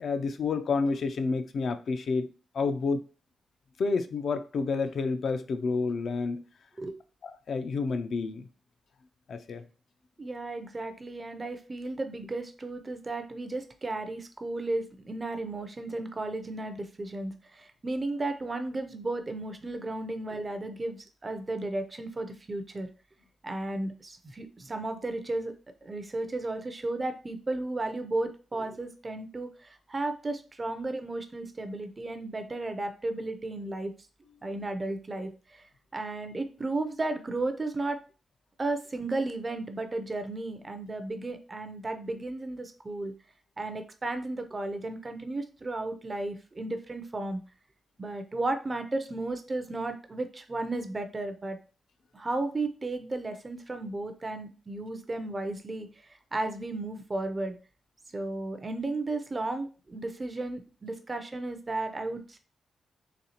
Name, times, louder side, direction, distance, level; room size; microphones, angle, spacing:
voice 1, 0.0-2.3 2.5-3.0 3.8-6.4 7.2-8.5 9.3-9.6, left 4 dB, 55° left, 0.3 m, -29 dB
voice 2, 10.2-22.9 23.4-25.6 25.8-33.9 34.4-35.7 35.9-38.0 38.6-43.1 43.6-47.4 48.0-51.6 52.1-57.6 58.1-62.4, right 2 dB, 20° right, 0.4 m, -34 dB
4.0 x 3.1 x 2.8 m
wide cardioid pair, 160°, 0 cm